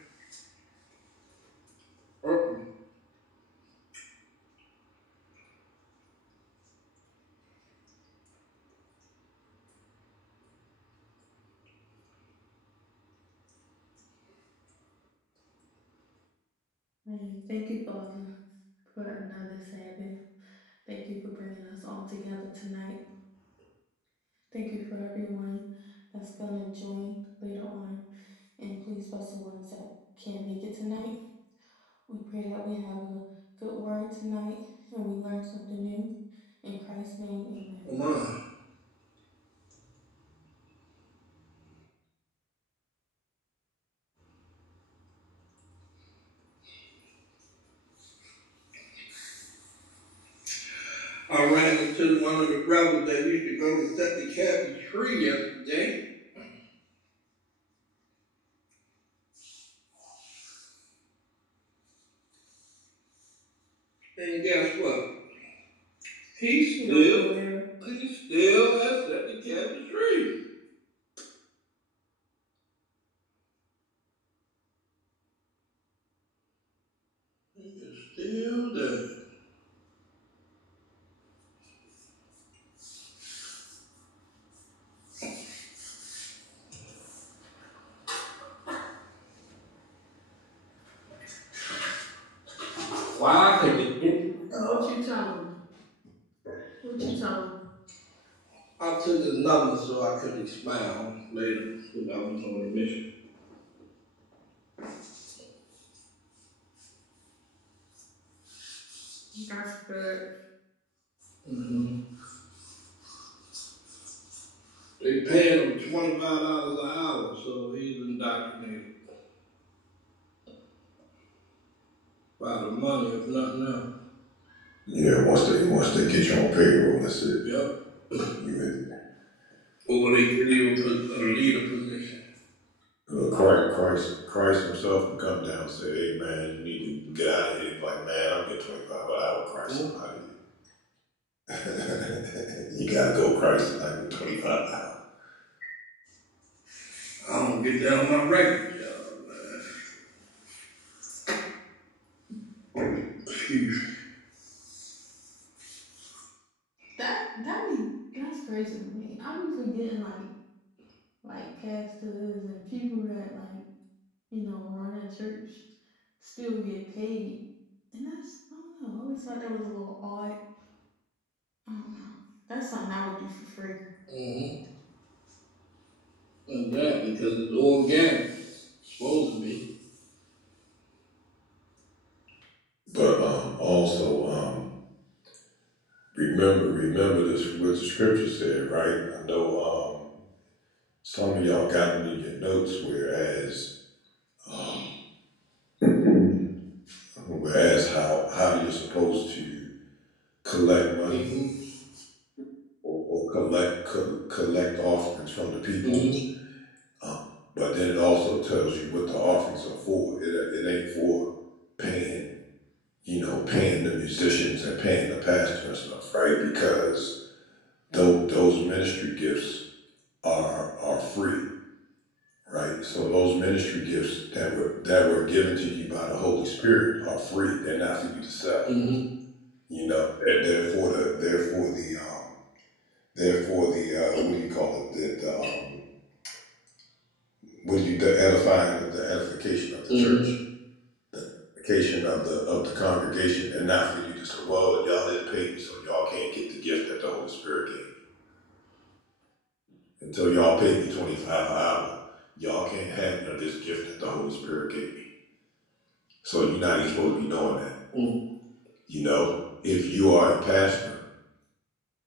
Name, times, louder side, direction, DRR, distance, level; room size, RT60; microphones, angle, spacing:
voice 1, 2.2-2.6 37.8-38.4 46.6-46.8 48.9-49.4 50.4-55.9 56.3-56.5 59.4-59.5 60.3-60.4 64.2-65.0 65.3-65.5 66.3-67.2 67.8-70.2 77.6-79.2 82.8-83.6 85.1-86.3 88.1-88.9 91.2-92.0 92.5-94.8 98.8-101.6 101.9-103.0 104.8-104.9 108.5-109.5 111.4-111.9 112.2-112.3 113.0-113.3 113.5-113.6 115.0-118.8 122.4-123.8 127.4-127.6 128.1-128.3 129.8-132.2 139.7-139.9 146.7-149.9 150.5-150.6 151.3-151.4 152.7-153.0 153.3-154.0 154.7-154.9 155.6-156.1 156.8-156.9 174.1-174.5 176.5-179.6 194.5-195.0 201.1-201.8 205.8-206.2 228.6-229.0 239.9-240.3 257.9-258.1, right 1 dB, 20° left, -11 dB, 1.2 m, -27 dB
voice 2, 17.1-18.3 19.0-22.9 24.5-29.8 30.2-31.1 32.1-33.2 33.6-34.7 34.9-36.1 36.6-37.9 66.8-67.6 94.5-95.5 96.8-97.5 109.3-110.2 157.0-160.3 161.2-163.6 164.3-165.6 166.2-167.4 167.9-170.4 171.7-172.1 172.5-173.8, left 1 dB, 5° right, -11 dB, 0.5 m, -36 dB
voice 3, 124.9-127.4 128.4-129.0 133.1-140.3 141.5-144.9 182.9-184.7 186.1-190.1 191.0-193.7 194.4-194.9 195.8-196.5 196.9-199.7 200.4-201.3 202.8-206.0 207.0-207.1 207.6-211.2 211.8-212.3 213.1-217.1 217.9-219.6 220.2-221.4 222.5-228.6 229.7-232.3 233.2-235.8 237.6-240.1 241.6-247.8 250.0-251.9 252.4-254.9 256.2-257.7 258.9-259.3 259.6-261.0, equal, 45° left, -6 dB, 0.5 m, -25 dB
2.8 x 2.1 x 2.4 m, 0.85 s
head